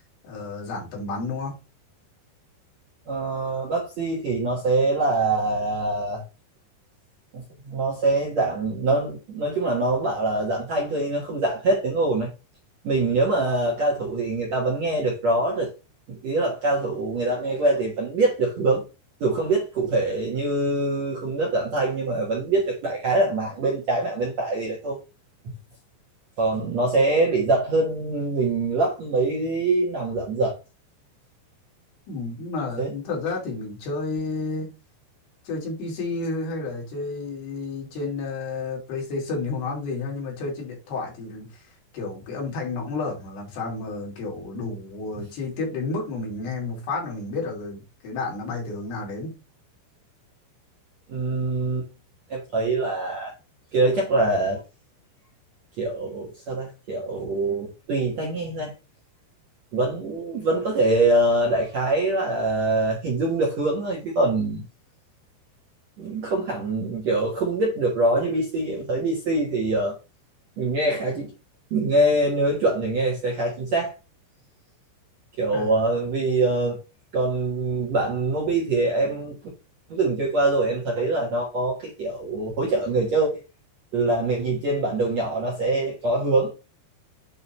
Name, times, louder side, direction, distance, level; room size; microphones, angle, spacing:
voice 1, 0.2-1.6 32.1-34.7 35.4-49.3 75.5-75.7, left 3 dB, 65° left, 4.6 m, -31 dB
voice 2, 3.1-6.2 7.3-12.3 12.8-15.7 16.1-18.8 19.2-25.0 26.4-30.5 32.8-32.9 51.1-51.9 52.3-53.3 53.7-54.6 55.8-58.7 59.7-64.6 66.0-70.0 70.6-71.3 71.7-73.9 75.4-76.8 77.1-79.4 79.9-83.3 83.9-86.5, right 2 dB, 55° right, 2.0 m, -24 dB
8.8 x 3.8 x 4.2 m
omnidirectional pair, 5.2 m